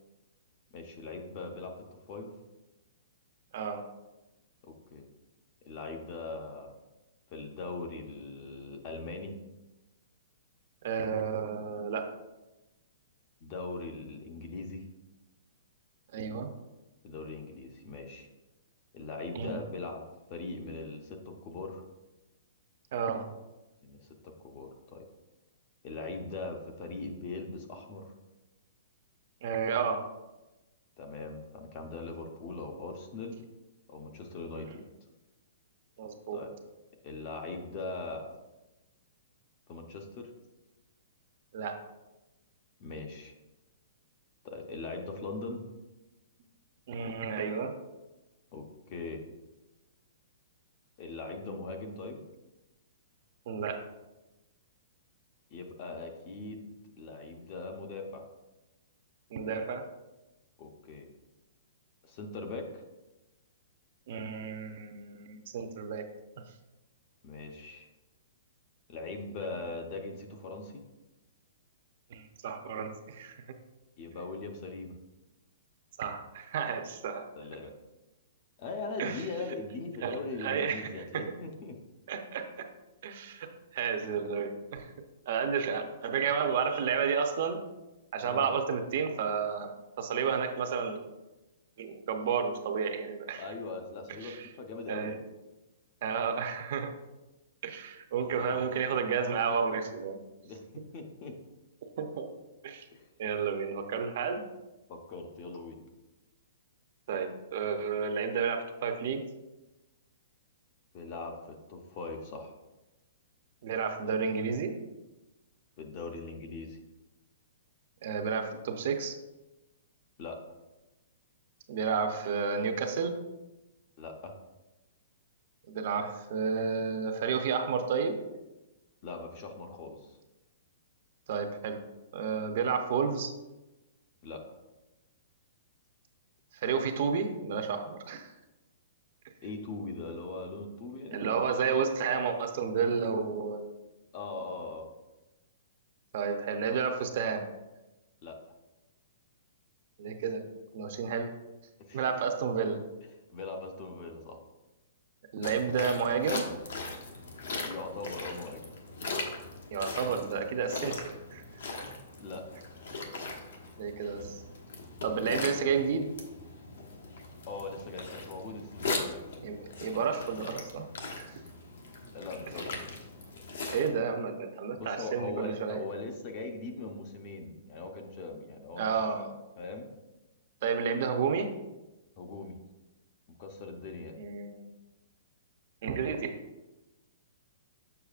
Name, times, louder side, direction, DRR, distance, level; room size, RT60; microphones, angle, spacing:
voice 1, 0.7-2.4 4.6-5.1 5.6-6.7 7.3-9.4 13.4-14.8 17.0-18.3 18.9-20.0 20.3-21.8 23.8-25.0 25.8-28.1 31.0-33.4 33.9-34.8 36.3-36.5 37.0-38.3 39.7-40.3 42.8-43.3 44.4-45.6 48.5-49.2 51.0-52.2 55.5-56.7 57.0-58.3 60.6-61.1 62.0-62.8 67.2-67.9 68.9-70.8 74.0-74.9 77.3-77.7 78.6-81.8 88.2-88.5 93.4-95.2 98.2-98.6 100.4-100.6 100.9-101.3 102.9-103.1 104.9-105.8 110.9-112.5 115.8-116.8 120.2-120.4 124.0-124.3 129.0-130.2 134.2-134.6 139.4-141.2 144.1-144.9 148.2-148.3 151.9-152.0 153.3-154.4 157.6-158.7 162.2-162.6 167.5-169.4 172.1-172.9 174.7-179.1 179.6-179.9 182.2-182.5 183.4-184.2, left 3 dB, 30° left, 4 dB, 0.6 m, -40 dB
voice 2, 10.8-12.1 16.1-16.5 19.3-19.6 22.9-23.3 29.4-30.0 34.7-34.8 36.0-36.4 41.5-41.8 46.9-47.7 53.5-53.8 59.3-59.8 64.1-66.0 72.1-73.4 76.0-77.2 79.0-79.3 80.0-81.2 82.1-82.7 83.0-84.9 85.3-87.6 88.1-89.7 90.0-91.1 91.8-93.5 94.2-94.5 94.9-95.2 96.0-97.0 97.6-100.2 102.0-102.3 102.6-102.8 103.2-104.4 107.1-109.2 113.6-114.7 118.0-119.2 121.7-123.2 125.7-128.1 131.3-131.8 132.1-133.3 136.5-138.3 141.1-143.7 146.1-147.4 150.0-150.4 150.7-151.3 151.9-152.8 155.3-156.5 159.7-161.4 163.8-164.4 165.0-166.1 169.4-170.9 171.1-171.3 173.7-175.8 178.8-179.3 180.6-181.5 184.2-184.7 185.8-186.3, right 6 dB, 45° right, 5 dB, 0.6 m, -31 dB
sound 1, 155.4-173.9, left 3 dB, 70° left, 1.1 m, -40 dB
6.8 x 6.7 x 2.4 m, 1.0 s
hypercardioid pair, 175°, 0 cm